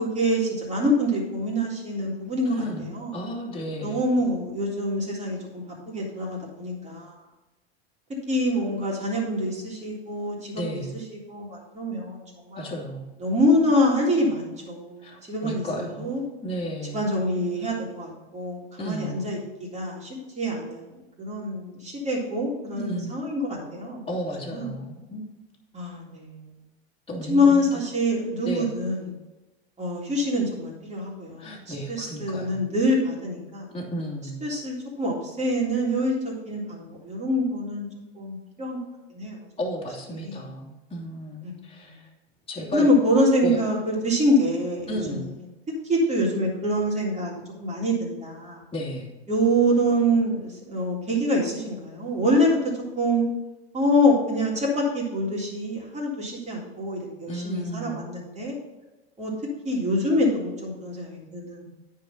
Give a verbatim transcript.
그게 진짜 많은 분들이 고민하시는 부분인 것 음. 같아요. 아 네. 너무 요즘 세상이 조금 바쁘게 돌아가다 보니까 특히 뭔가 자녀분도 있으시고 직업도 네. 있으시고 막 이러면 정말 맞아요. 너무나 할 일이 많죠. 집에만 그니까요. 있어도 네. 집안 정리해야 될 것 같고 가만히 앉아 음. 있기가 쉽지 않은 그런 시대고 그런 음. 상황인 것 같아요 어 요즘은. 맞아요. 음. 아 네. 그렇지만 너무 사실 네. 누구든 어 휴식은 정말 필요하고요. 네 그니까요. 스트레스는 늘 받으니까 음음. 스트레스를 조금 없애는 효율적인 방법 이런 거는 조금 필요한 것 같긴 해요 어 정말 확실히. 맞습니다. 음. 음. 제가 요 그러면 그런 네. 생각을 드신 게 음. 요즘에 특히 또 요즘에 그런 생각이 조금 많이 든다. 요런 스 어 계기가 있으신가요? 원래부터 조금 어 그냥 쳇바퀴 돌듯이 하루도 쉬지 않고 이렇게 열심히 음. 살아왔는데 어 특히 요즘에 좀 좀 그런 생각이 드는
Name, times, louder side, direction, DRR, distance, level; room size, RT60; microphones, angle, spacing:
voice 1, 0.0-3.1 3.8-7.2 8.3-10.8 11.1-12.7 13.2-16.2 16.9-24.0 24.5-24.7 25.7-26.4 27.3-29.1 29.8-33.7 34.4-37.9 38.2-38.8 39.1-39.4 40.2-40.4 41.8-42.0 42.7-45.2 45.8-47.3 47.6-48.6 49.3-52.6 53.0-53.3 53.7-58.5 59.2-59.3 59.6-61.7, equal, 20° right, -3 dB, 3.4 m, -25 dB
voice 2, 2.5-4.0 10.5-11.0 12.6-13.1 15.0-16.1 16.4-17.1 18.8-19.2 22.8-23.2 24.1-25.3 27.1-27.8 28.4-28.7 31.4-32.7 33.7-34.4 39.6-42.1 42.5-42.9 43.4-43.6 44.9-45.3 48.7-49.1 57.3-58.0, equal, 20° left, -3 dB, 2.7 m, -33 dB
9.5 x 4.7 x 5.8 m, 1.1 s
hypercardioid pair, 85°, 31 cm